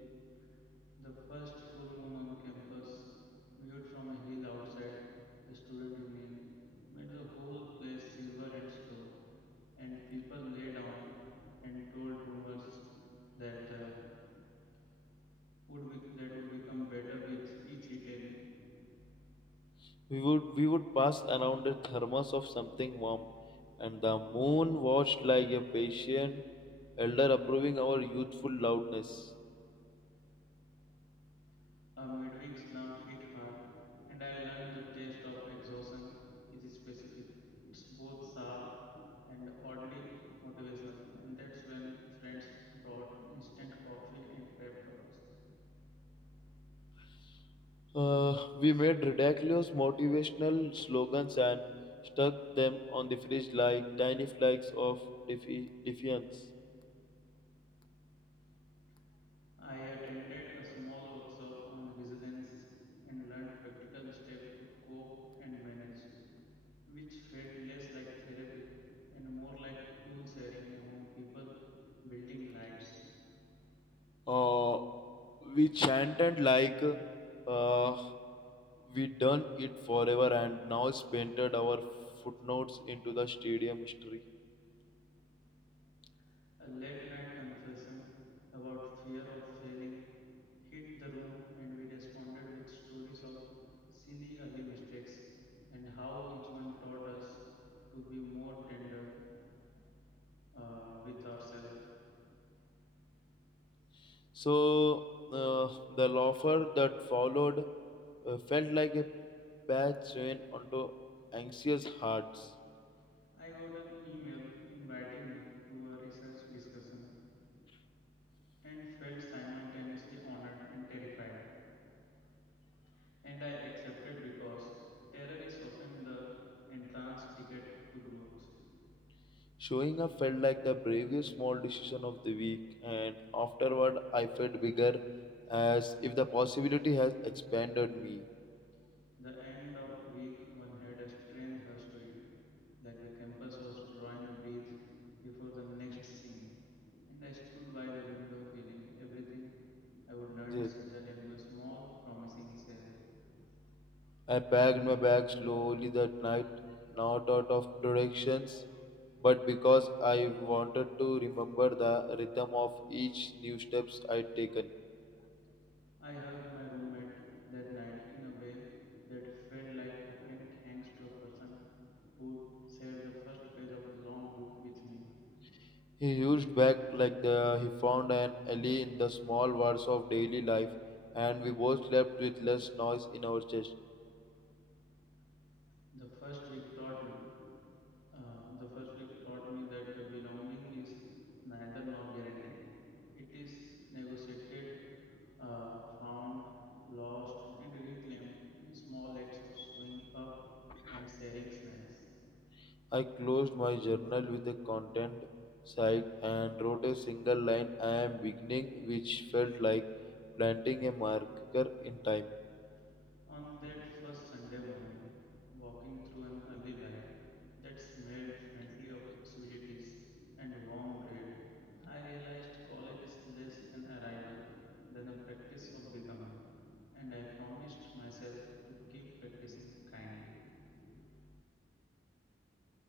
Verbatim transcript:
The first full moon on campus, viewed from a hill outside the student union, made the whole place silver and slow, and people lay down and told rumors that uh, would be, that would become better with each retailing. We would we would pass around a thermos of something warm, and the moon watched like a patient elder approving our youthful loudness. Uh, my drinks now hit hard, and I learned the taste of exhaustion is specific. It's both sour and oddly motivational, and that's when friends brought instant coffee and pep talks. Uh, we made ridiculous motivational slogans and stuck them on the fridge like tiny flags of defi- defiance. I attended a small workshop on resilience and learned practical steps to cope and manage, which felt less like therapy and more like tool sharing among people building lives. Uh, we chanted like uh, we done it forever and now it's painted our footnotes into the stadium history. A late night confession about fear of failing hit the room, and we responded with stories of silly early mistakes and how each one taught us to be more tender uh, with ourselves. So uh, the laughter that followed uh, felt like a patch rain onto anxious hearts. I got an email inviting me to a research discussion and felt simultaneously honored and terrified. And I accepted because terror is often the entrance ticket to growth. Showing up felt like the bravest small decision of the week, and afterward I felt bigger as if the possibility has expanded me. The end of week one had a strange hush to it, like the campus was drawing breath before the next scene. And I stood by the window feeling everything I would learn Yes. settle into a small, promising cell. I packed my bag slowly that night, not out of directions, but because I wanted to remember the rhythm of each new steps I'd taken. I hugged my roommate that night in a way that felt like offering thanks to a person who shared the first page of a long book with me. He used back like the he found an alley in the small words of daily life, and we both slept with less noise in our chest. The first week taught me, uh, the first week taught me that the belonging is neither nor guaranteed. It is negotiated, uh, found, lost, and reclaimed in small acts of showing up and sharing snacks. I closed my journal with a content site and wrote a single line I am beginning, which felt like planting a marker in time. On that first Sunday morning, walking through an early light that smelled faintly of sweeties and warm bread, I realized college is less an arrival than a practice of becoming, and I promised myself to keep practicing kindly.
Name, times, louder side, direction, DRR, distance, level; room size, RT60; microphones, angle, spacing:
voice 1, 1.0-3.0 3.6-5.0 5.5-6.4 6.9-9.1 9.8-11.1 11.6-12.8 13.4-14.0 15.7-18.4 32.0-33.7 34.0-36.1 36.5-37.3 37.6-38.8 39.2-40.2 40.4-45.2 59.6-62.7 63.0-66.1 66.9-68.7 69.1-71.6 72.0-73.0 86.6-88.1 88.5-90.0 90.6-93.4 93.9-95.2 95.7-97.4 97.9-99.2 100.5-101.9 113.3-117.1 118.6-121.5 122.9-124.7 125.1-126.4 126.7-128.5 139.2-142.1 142.8-144.8 145.2-146.5 147.1-149.5 150.1-152.9 166.0-167.1 167.5-168.6 169.1-171.6 172.2-175.0 185.9-187.3 188.1-191.0 191.4-192.6 193.1-194.8 195.1-196.5 196.9-200.4 200.9-202.0 213.3-215.1 215.5-217.0 217.6-220.0 220.4-221.3 221.8-224.4 224.9-226.4 226.9-230.3, left 2 dB, 90° left, -4 dB, 3.5 m, -48 dB
voice 2, 20.1-23.2 23.8-26.4 27.0-29.2 47.9-51.6 52.2-55.0 55.3-56.3 74.3-74.8 75.4-77.0 77.5-78.0 78.9-81.8 82.4-84.2 104.4-105.0 105.3-107.6 108.2-109.0 109.7-110.9 111.3-112.2 129.6-132.6 132.8-135.0 135.5-138.2 150.5-150.7 154.3-156.4 157.0-158.6 159.2-164.7 176.0-180.7 181.1-183.7 200.9-201.0 202.9-205.2 205.8-209.8 210.4-211.3 211.5-212.3, left 2 dB, 25° left, 10 dB, 0.6 m, -32 dB
28.5 x 20.5 x 4.9 m, 2.6 s
head